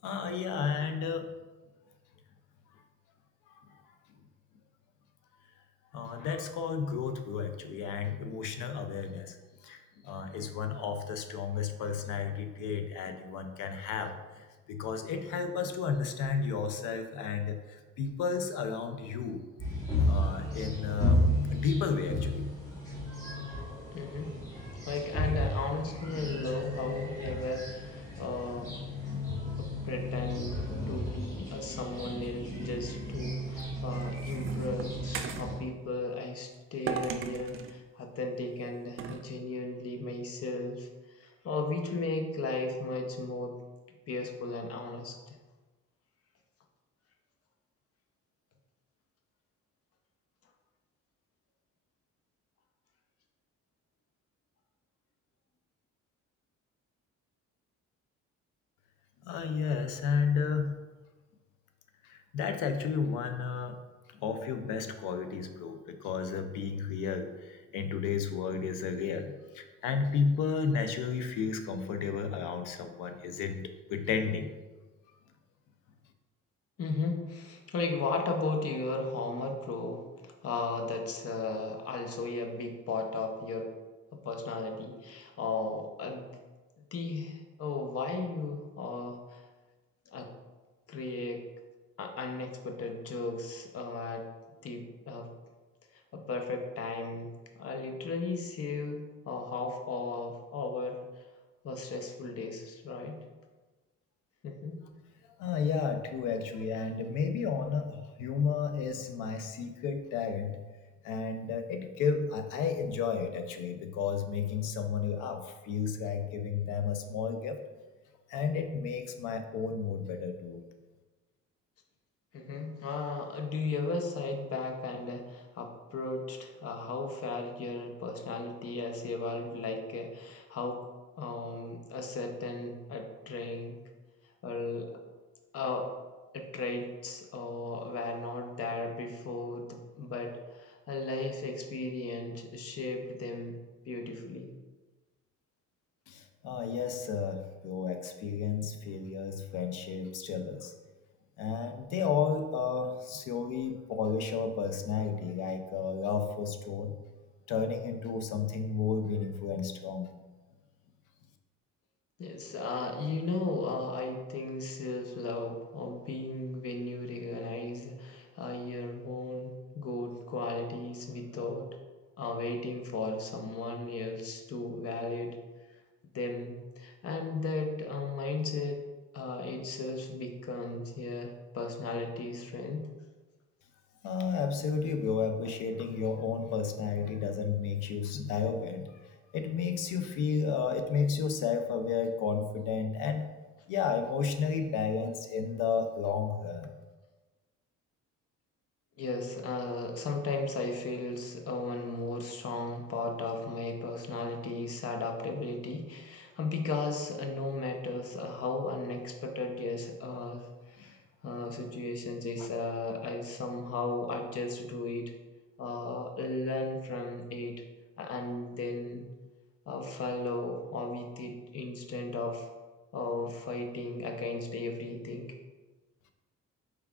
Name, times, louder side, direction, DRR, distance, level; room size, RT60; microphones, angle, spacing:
voice 1, 0.0-1.3 5.9-9.4 9.6-19.4 20.0-21.2 21.5-22.5 59.2-60.8 62.0-63.8 64.2-74.5 105.4-110.5 111.0-117.6 118.3-120.6 146.1-150.7 151.4-156.9 157.5-160.1 184.0-188.9 189.3-193.3 193.7-196.7 212.4-212.5, left 6 dB, 90° left, 8 dB, 0.5 m, -32 dB
sound 1, 19.6-35.6, left 1 dB, 10° left, 1.2 m, -33 dB
voice 2, 23.9-24.3 24.8-28.8 29.6-30.6 30.9-43.6 44.1-45.4 76.8-83.7 84.1-86.3 86.9-89.4 90.1-90.3 90.9-91.4 92.0-94.3 94.6-95.3 96.1-101.0 101.6-103.2 104.4-104.8 122.3-130.8 131.2-133.8 134.4-134.9 135.5-135.9 136.3-143.6 143.9-144.5 162.2-171.7 172.2-175.4 176.1-178.8 179.1-182.9 199.0-215.1 215.6-217.6 218.0-219.1 219.7-222.5 222.9-225.3, left 3 dB, 50° left, 4 dB, 0.6 m, -36 dB
sound 2, 33.6-35.5 36.9-37.7 39.0-39.2, right 7 dB, 45° right, 0.4 m, -37 dB
4.5 x 3.6 x 2.4 m, 1.2 s
cardioid pair, 90°, 30 cm